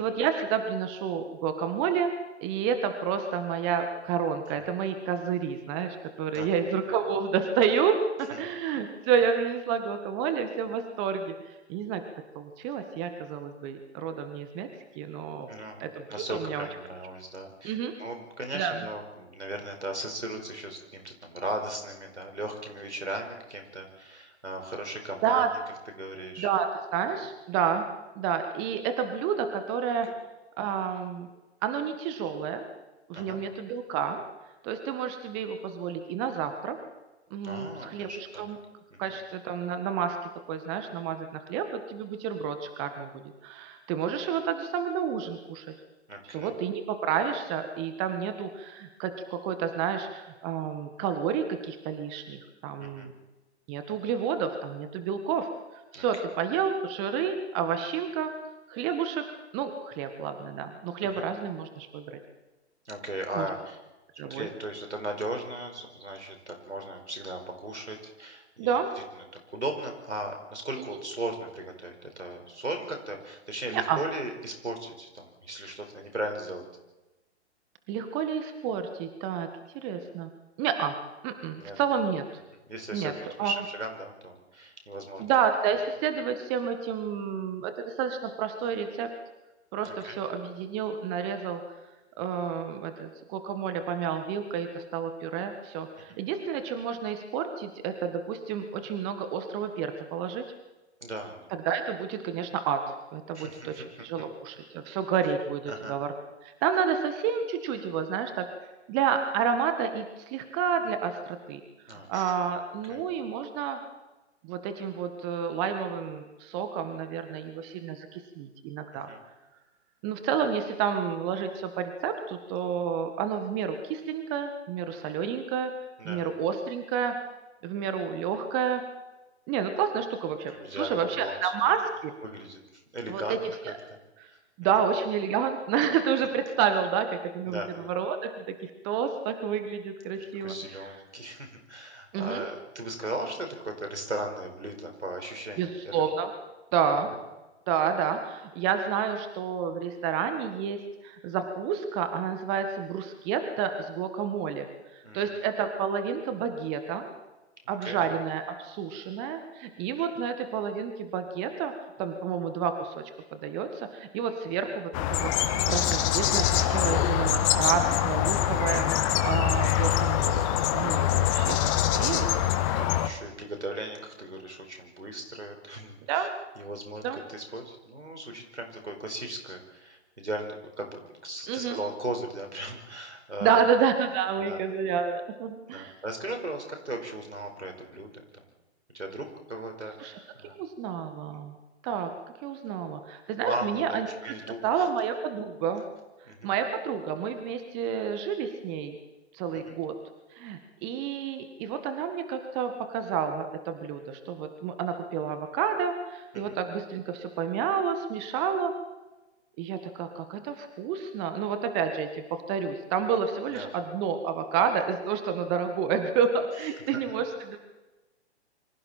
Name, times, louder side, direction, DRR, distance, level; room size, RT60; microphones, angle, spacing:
voice 1, 0.0-2.1 2.4-12.0 12.4-14.7 15.0-15.5 15.8-16.7 17.6-17.9 18.5-18.8 25.2-25.5 26.4-27.9 28.2-30.1 30.6-31.3 31.6-32.7 33.1-34.2 34.6-36.8 37.3-38.6 39.0-40.2 40.5-45.7 46.2-53.1 53.7-55.5 55.9-58.3 58.7-59.2 59.5-62.1 63.4-63.5 64.2-64.5 68.6-68.9 73.7-74.0 77.9-79.5 79.7-80.3 80.6-81.0 81.2-82.2 82.9-83.1 83.4-83.6 85.2-89.1 89.7-91.6 92.2-100.4 101.5-106.1 106.4-108.5 108.9-111.6 111.9-113.8 114.4-119.1 120.0-125.7 126.0-127.1 127.6-128.8 129.5-132.1 133.1-133.4 133.6-133.8 134.6-140.9 142.1-142.5 145.6-146.3 146.7-147.1 147.7-154.7 154.9-157.1 157.7-161.7 162.0-163.0 163.3-170.5 170.7-172.3 176.1-176.3 177.0-177.2 181.5-181.8 183.4-185.9 190.0-190.2 190.5-191.6 191.8-192.1 192.4-194.1 194.6-195.8 196.4-199.0 199.3-199.9 200.3-208.7 209.6-217.7, right 7 dB, 25° right, 7 dB, 1.8 m, -30 dB
voice 2, 15.5-15.8 16.1-25.4 26.0-26.5 33.1-33.4 37.4-38.5 38.9-39.2 46.1-46.5 52.8-53.1 55.9-56.0 61.0-61.3 62.8-63.8 64.2-68.7 69.1-69.2 69.5-76.6 81.6-81.8 82.7-85.2 89.8-90.2 96.1-96.2 101.0-101.5 103.3-104.2 105.7-105.9 111.9-112.3 112.9-113.0 119.1-119.2 126.0-126.3 130.5-131.8 132.2-133.4 133.6-133.7 134.3-134.4 137.4-137.9 140.2-146.1 146.9-147.2 155.0-155.3 157.6-158.1 169.4-169.5 172.6-176.3 176.6-183.6 184.4-184.6 185.7-188.1 188.9-190.5 193.4-194.8 196.2-196.5 199.7-199.8 206.3-206.6 213.5-213.7 216.9-217.0, right 1 dB, 80° right, 4 dB, 5.2 m, -37 dB
sound 1, 164.9-173.1, left 11 dB, 30° left, 1.6 m, -24 dB
28.0 x 24.5 x 4.5 m, 1.1 s
figure-of-eight pair, 120°, 34 cm